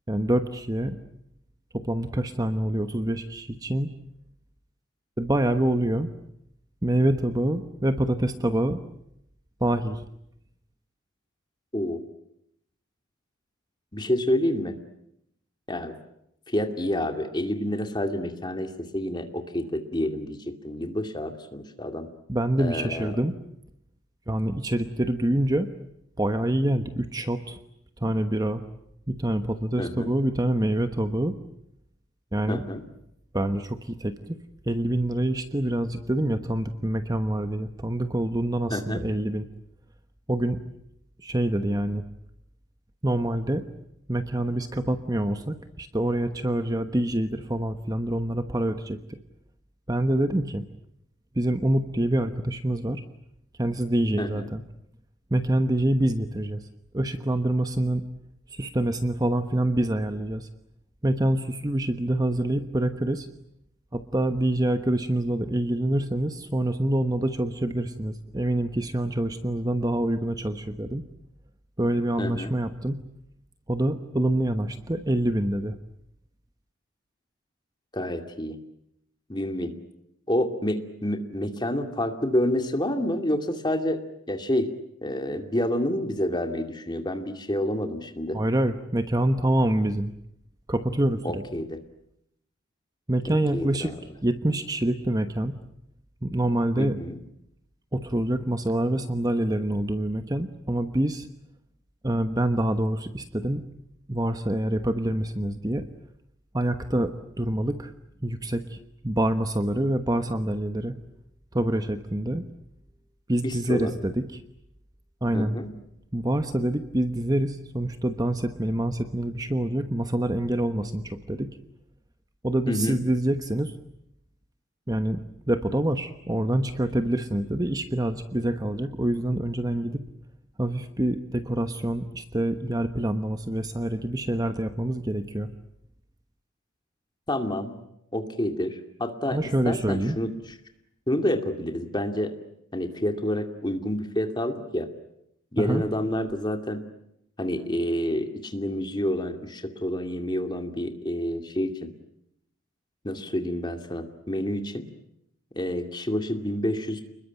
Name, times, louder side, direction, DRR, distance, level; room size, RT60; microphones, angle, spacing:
voice 1, 0.1-1.0 1.7-3.9 5.2-6.1 6.8-8.8 9.6-10.0 22.3-23.3 24.3-25.7 26.2-27.6 28.0-28.6 29.1-31.4 32.3-32.6 33.3-34.4 34.7-39.5 40.3-40.6 41.2-42.0 43.0-43.7 44.1-49.2 49.9-50.6 51.4-53.0 53.6-54.6 55.3-56.6 56.9-58.0 58.5-60.5 61.0-63.3 63.9-71.0 71.8-73.0 73.7-75.8 88.3-90.1 90.7-91.4 93.1-93.9 94.2-95.6 96.2-97.0 97.9-101.3 102.0-103.6 104.1-105.9 106.5-107.9 108.2-108.8 109.0-111.0 111.5-112.5 113.3-114.4 115.2-115.6 116.1-121.6 122.4-123.7 124.9-130.0 130.6-135.5 139.3-140.1 145.6-145.8, right 1 dB, 20° right, 8 dB, 1.2 m, -26 dB
voice 2, 13.9-14.8 15.7-16.0 16.5-22.1 22.6-23.2 29.8-30.1 32.5-32.8 38.7-39.0 54.2-54.5 72.2-72.5 77.9-78.6 79.3-79.7 80.3-84.0 84.3-84.7 85.0-88.4 91.2-91.8 93.3-94.0 96.8-97.2 113.4-113.9 115.3-115.7 122.7-123.0 137.3-137.8 138.1-139.4 139.7-140.3 141.1-142.3 142.7-144.9 145.5-146.8 147.4-151.9 153.0-154.9 155.6-157.0, left 1 dB, 20° left, 5 dB, 2.5 m, -28 dB
30.0 x 21.5 x 9.1 m, 0.77 s
head